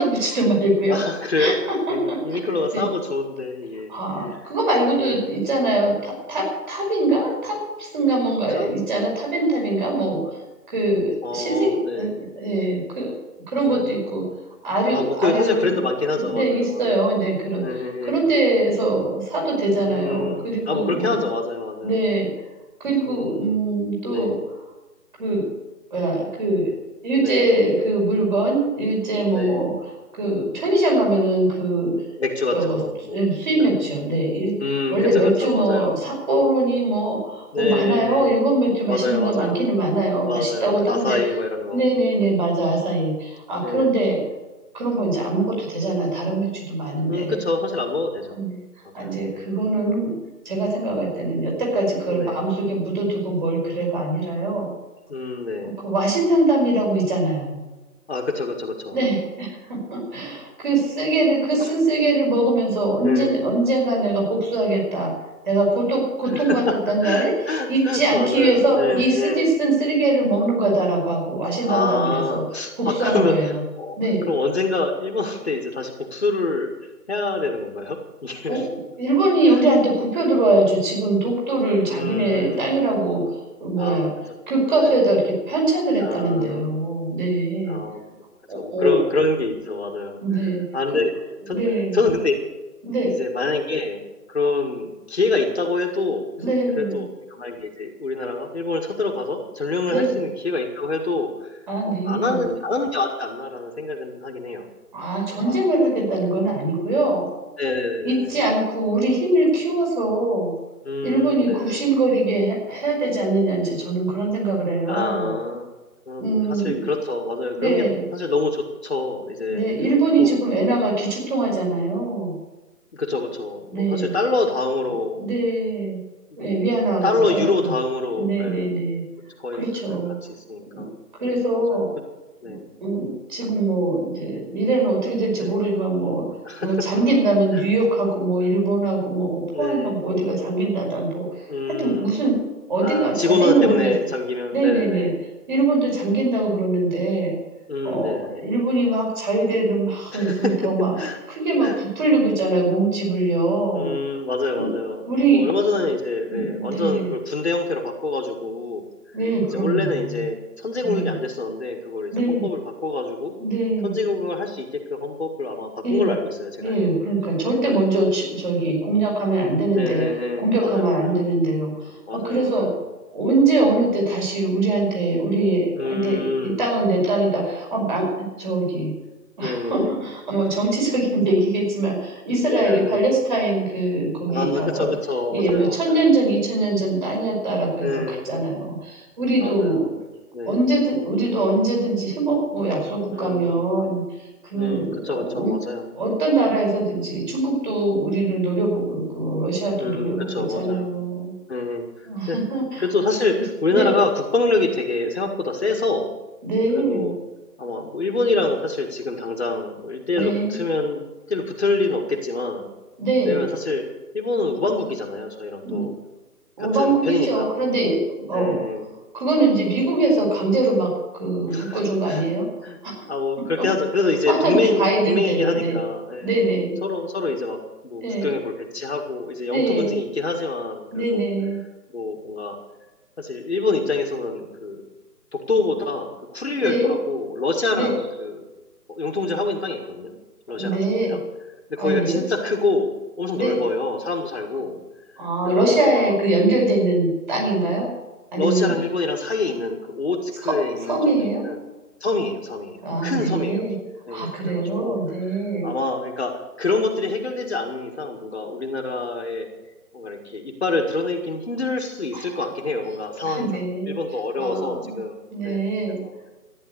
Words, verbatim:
미치는 말이고요. 아 그래요? 유니클로가 싸고 좋은데 이게. 아 그거 말고도 있잖아요. 탑 탑 탑인가? 탑스인가 뭔가요? 있잖아요. 탑앤탑인가 뭐 그 어 신생 네. 예 그 그런 것도 있고 아 아류 뭐 그 해외 브랜드 아류 많긴 하죠. 네 있어요. 네 그런 그런 네네네. 데에서 사도 되잖아요. 음. 아 뭐 그렇게 그리고 하죠. 맞아요, 맞아요. 네 그리고 음 네. 또 그 뭐야 그 네. 일제 그 물건 일제 네. 뭐 그 편의점 가면은 그 맥주 같은 어 거. 예 수입 맥주 네 일 음 원래 그쵸, 그쵸. 맥주 뭐 맞아요. 삿포로니 뭐 뭐 많아요. 네. 일본 맥주 맞아요, 맛있는 거 맞아요. 많기는 많아요. 맞아요. 맛있다고도 아사히 뭐 한데 이런 거. 네네네 맞아 아사히. 아 네. 그런데 그런 거 인제 안 먹어도 되잖아요. 다른 맥주도 음 많은데. 그쵸. 사실 안 먹어도 되죠. 음 아 맞아요. 인제 그거는 제가 생각할 때는 여태까지 그걸 네. 마음속에 묻어두고 뭘 그래가 아니라요. 음 어 네. 그 와신 상담이라고 있잖아요. 아 그쵸, 그쵸, 그쵸. 네. 그 쓰개를 그 쓴 쓰개를 먹으면서 언제 네. '언젠가 내가 복수하겠다. 내가 고독 고통받았던 날을 잊지 않기 맞아요. 위해서 이 쓰디 네네. 쓴 쓰개를 먹는 거다.'라고 하고 와신 상담을 아. 해서 아 복수하는 그러면 거예요. 어 그럼 네. 언젠가 일본 때 이제 다시 복수를 해야 되는 건가요? 이게 어 일본이 우리한테 굽혀 들어와야죠. 지금 독도를 자기네 음. 땅이라고 어 아 뭐야 그쵸. 교과서에다 이렇게 편찬을 아. 했다는데요. 네. 아 그쵸. 그런 어어 그런 게 있죠. 맞아요. 네. 아 그 근데 전 저는 네. 근데 이제 네. 만약에 그런 기회가 있다고 해도 네. 그래도 만약에 이제 우리나라가 일본을 쳐들어가서 점령을 할 수 있는 네. 기회가 있다고 해도 아 안 하는 네. 안 하는 게 맞지 않나라는 생각은 하긴 해요. 아 전쟁을 하겠다는 건 아니고요. 잊지 네네네네. 않고 우리 힘을 키워서 음 일본이 네네. 굽신거리게 해 해야 되지 않느냐 인제 저는 그런 생각을 해요. 아. 그럼 사실 음. 그렇죠. 맞아요. 그런 게 네. 사실 너무 좋죠. 이제 네 일본이 지금 일본도 엔화가 기축통화잖아요. 그쵸, 그쵸. 뭐 사실 네. 달러 다음으로 네. 예 뭐 위안화가 달러, 유로 그죠. 다음으로 예 네네네. 거의 예 그렇죠. 가치 있으니까. 맞아요. 그래서 그 네. 음 지금 뭐 이제 미래는 어떻게 될지 모르지만 뭐 뭐 잠긴다면 뉴욕하고 뭐 일본하고 뭐 포항하고 네. 어디가 잠긴다더라고. 하여튼 음. 무슨 아 어딘가 지구 온난화 때문에 자기네들의 잠기면 네네네. 네네네. 일본도 잠긴다고 그러는데 음 어 네. 일본이 막 자위대를 막 더 막 크게 막 부풀리고 있잖아요 몸집을요. 음 맞아요, 맞아요. 뭐 얼마 우리 전에 이제 네 음 완전 그 네. 군대 형태로 바꿔 가지고 네 이제 원래는 그럼요. 이제 선제 공격이 안 네. 됐었는데 그걸 이제 헌법을 네. 바꿔 가지고 네. 선제 공격을 할 수 있게끔 헌법을 아마 바꾼 걸로 알고 예. 있어요 제가 예. 알기로는. 그러니까 절대 먼저 지 저기 공략하면 안 되는데 네네네. 공격하면 맞아요, 안 맞아요. 되는데요. 아 맞아요, 맞아요. 그래서 언제 어느 때 다시 우리한테 우리한테 "이 음. 땅은 내 땅이다." 어 막 저기 네네. 어 뭐 정치적인 얘기겠지만 이스라엘이 네네. 팔레스타인 그 거기 아 그쵸, 가서 그쵸. 예 뭐 맞아요. "천 년 전, 이천 년 전 땅이었다."라고 해서 네. 갔잖아요. 맞아요. 우리도 네. 언제든 우리도 언제든지 힘없고 약소 음. 국가면 음 그 그쵸, 그쵸. 어 맞아요. 어떤 나라에서든지 중국도 우리를 노려보고 있고 러시아도 음 노려보고 그쵸. 맞아요. 있잖아요. 네네. 네. 그래도 사실 우리나라가 네. 국방력이 되게 생각보다 세서 네. 그래도 아마 뭐 일본이랑 사실 지금 당장 뭐 일 대 일 로 네. 붙으면 일 대 일 로 붙을 리는 없겠지만 왜냐면 네. 사실 일본은 우방국이잖아요 저희랑 음. 또 같은 우방국이죠. 편이니까. 그런데 어 네. 그거는 인제 미국에서 강제로 막 그 바꿔 준 거 아니에요? 아 뭐 그렇긴 하죠. 그래도 이제 동맹 동맹이긴 바이든때 네. 하니까 예 네네. 서로 서로 이제 막 뭐 국경에 예. 뭘 배치하고 이제 영토 분쟁이 예. 있긴 하지만 그래도 네네. 뭐 뭔가 사실 일본 입장에서는 그 독도보다 그 쿠릴 네. 열도라고 러시아랑 네. 그 어 영토 분쟁을 하고 있는 땅이 있거든요 러시아랑 중국이랑. 네. 근데 아 거기가 네. 진짜 크고 엄청 네. 넓어요 사람도 살고. 아 러시아에 그 연결돼 있는 땅인가요? 러시아랑 아니면 일본이랑 사이에 있는 그 오호츠크에 섬 있는 쪽에 섬이에요? 있는 섬이에요, 섬이에요. 아 큰 섬이에요. 네. 아 네. 그래 그래요? 가지고 네. 아마 그러니까 그런 것들이 해결되지 않는 이상 뭔가 우리나라에 뭔가 이렇게 이빨을 드러내긴 힘들 수 있을 것 같긴 해요 뭔가 아 상황상. 네. 일본도 어려워서 어 지금 네 그래서 네.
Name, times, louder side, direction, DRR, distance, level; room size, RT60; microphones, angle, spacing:
voice 1, 0.0-1.0 1.4-1.5 2.1-2.2 2.7-2.9 3.9-10.2 10.7-13.1 13.5-14.2 14.6-15.8 16.1-17.6 18.1-21.2 21.8-22.3 22.8-24.4 25.2-25.5 25.9-26.7 27.0-29.7 30.2-31.9 32.5-32.8 33.1-34.5 34.9-41.2 41.7-44.2 44.7-47.5 48.3-48.6 48.9-50.1 50.5-54.7 55.8-57.6 58.9-65.1 65.4-67.3 67.7-72.4 72.8-73.6 74.0-74.2 78.5-83.2 83.6-84.1 84.5-87.8 88.5-89.0 90.2-90.6 91.5-92.0 92.8-93.1 96.4-97.0 99.9-100.2 101.7-102.4 104.9-107.2 108.0-110.5 111.0-115.3 116.2-116.8 117.6-118.0 119.5-122.3 123.7-124.1 125.2-126.0 126.4-127.7 128.2-129.0 129.6-130.2 130.7-130.9 131.2-131.9 132.4-136.3 136.6-141.5 141.8-142.3 142.7-143.9 144.5-145.1 145.5-147.4 147.8-151.0 151.3-153.9 154.6-154.7 155.1-155.5 156.3-157.1 159.1-160.2 160.8-161.1 162.1-162.5 163.4-163.9 165.8-166.1 166.6-170.1 170.4-172.0 172.2-172.7 173.1-178.1 178.4-178.9 179.4-184.9 185.3-189.9 190.4-194.0 194.5-195.5 196.0-201.3 202.1-202.8 203.3-203.4 203.7-203.9 206.4-207.1 210.1-210.6 213.0-213.4 215.6-215.8 216.6-218.6 219.1-220.9 221.1-222.5 222.8-223.0 224.3-225.8 226.2-226.8 228.0-228.3 229.5-230.0 230.9-231.6 236.6-236.9 237.7-237.9 240.5-241.2 241.8-242.2 243.4-243.6 245.2-247.9 248.3-248.8 250.4-250.5 250.8-251.4 252.8-253.7 254.1-255.7 262.1-262.3 263.2-264.0 264.4-265.0 265.3-266.0, right 2 dB, 30° right, -1 dB, 5.4 m, -22 dB
voice 2, 0.9-1.6 1.9-3.9 5.0-5.3 8.5-8.7 11.2-12.2 13.6-13.9 14.9-17.1 17.6-18.3 19.9-22.0 23.1-23.6 24.1-24.3 27.2-27.5 29.3-29.6 32.2-33.2 33.5-33.8 34.6-36.0 37.5-38.4 38.9-39.6 40.2-41.9 43.6-43.9 47.1-48.4 48.8-49.2 52.1-52.4 55.1-55.8 58.1-59.0 61.6-61.7 63.0-63.4 66.3-66.8 67.0-69.5 71.7-73.3 73.8-74.0 74.3-76.7 77.1-78.7 79.5-79.6 81.9-82.7 83.8-84.1 84.8-85.0 86.0-86.8 87.6-88.1 88.5-90.2 90.7-91.1 91.5-91.6 91.9-92.3 93.0-94.0 94.3-96.3 96.8-101.6 101.8-104.6 105.3-105.6 107.6-108.3 110.8-111.9 114.9-115.7 116.1-117.8 118.1-119.7 120.2-120.4 123.0-125.2 126.4-126.6 127.0-128.7 129.4-130.9 131.5-131.8 132.4-132.7 135.3-135.6 136.4-136.8 137.5-137.6 139.5-140.0 141.5-142.3 142.8-145.2 147.7-148.4 150.1-150.7 151.0-151.2 151.6-151.8 153.7-158.9 159.5-163.4 163.8-167.0 167.7-167.9 169.7-171.2 172.1-172.8 175.7-176.7 179.4-180.0 182.5-183.0 184.3-186.1 187.8-188.3 189.4-190.0 190.3-190.7 193.1-193.6 194.5-195.9 199.8-200.9 201.5-202.4 202.8-206.1 206.7-207.2 207.6-212.7 213.3-213.8 214.1-215.9 216.6-217.6 218.3-218.8 221.5-222.3 222.6-222.8 223.1-226.3 226.8-231.3 231.9-232.6 233.2-234.8 235.3-238.4 238.9-240.2 240.5-241.2 241.7-242.9 243.2-244.8 245.5-246.2 248.4-251.6 252.0-253.7 254.1-255.0 255.6-259.5 259.9-265.2 265.4-265.6 266.0-266.1, left 3 dB, 40° left, 2 dB, 1.9 m, -26 dB
14.5 x 10.5 x 8.2 m, 1.1 s
figure-of-eight pair, 165°, 48 cm